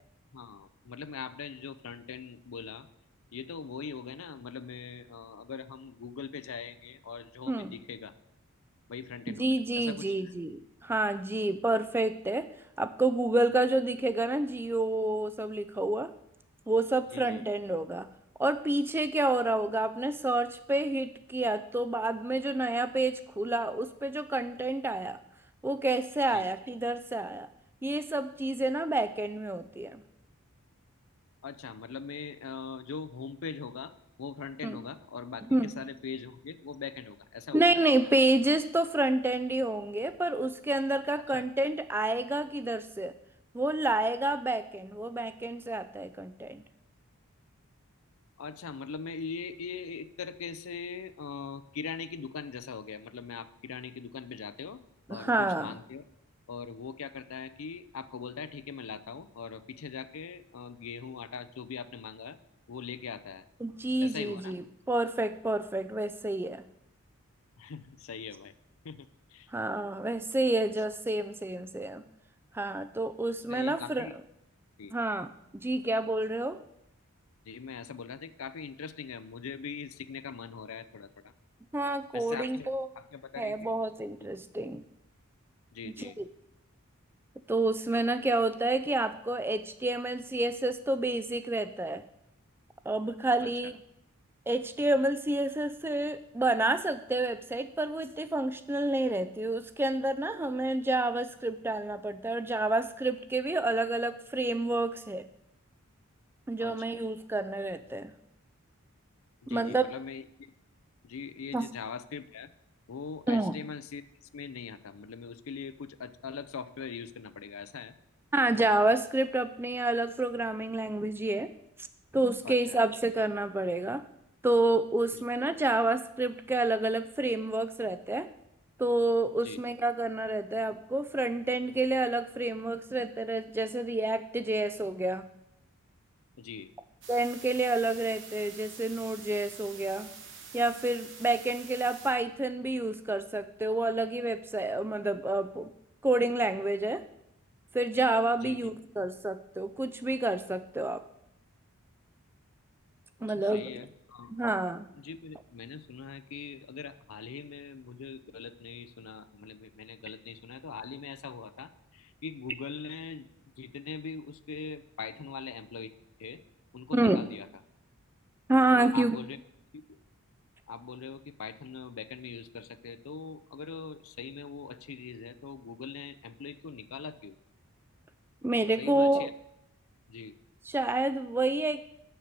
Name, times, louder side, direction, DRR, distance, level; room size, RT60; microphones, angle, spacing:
voice 1, 0.3-2.9 3.3-8.1 8.9-10.3 17.1-17.4 26.3-26.4 31.4-37.8 41.2-41.5 48.4-54.8 55.1-56.0 56.5-62.4 62.7-63.5 64.0-64.6 67.6-68.5 68.8-69.5 73.5-74.2 74.8-74.9 77.4-81.3 82.1-82.7 83.0-83.7 85.7-86.1 93.4-93.5 106.6-106.9 109.4-110.5 111.0-112.5 112.9-117.9 122.4-122.8 125.1-125.2 129.4-129.6 136.4-136.7 148.4-148.7 153.3-154.3 155.0-163.3 163.6-165.9 166.2-166.4 166.7-167.5 168.7-169.4 169.7-169.8 170.7-177.4 178.8-179.3 180.1-180.3, left 6 dB, 65° left, 15 dB, 0.5 m, -41 dB
voice 2, 9.3-12.5 12.8-16.1 16.7-18.1 18.4-25.2 25.6-27.5 27.8-30.0 34.6-34.8 35.5-35.7 37.5-43.1 43.5-46.6 55.1-55.7 63.6-66.6 69.5-72.0 72.5-74.1 74.9-76.6 81.7-82.9 83.4-84.8 85.8-86.2 87.5-92.0 92.9-93.7 94.5-105.3 106.5-108.1 109.5-109.9 111.5-111.7 113.3-113.5 118.3-121.5 122.1-124.0 124.4-128.3 128.8-135.2 137.1-140.1 140.5-145.7 146.0-147.0 147.7-151.0 153.2-153.7 154.3-154.8 166.9-167.2 168.5-169.2 178.4-179.3 180.7-181.8, right 2 dB, 10° right, 12 dB, 0.3 m, -29 dB
sound 1, 137.0-142.1, right 6 dB, 55° right, 1.1 m, -47 dB
6.7 x 6.7 x 7.6 m, 0.82 s
head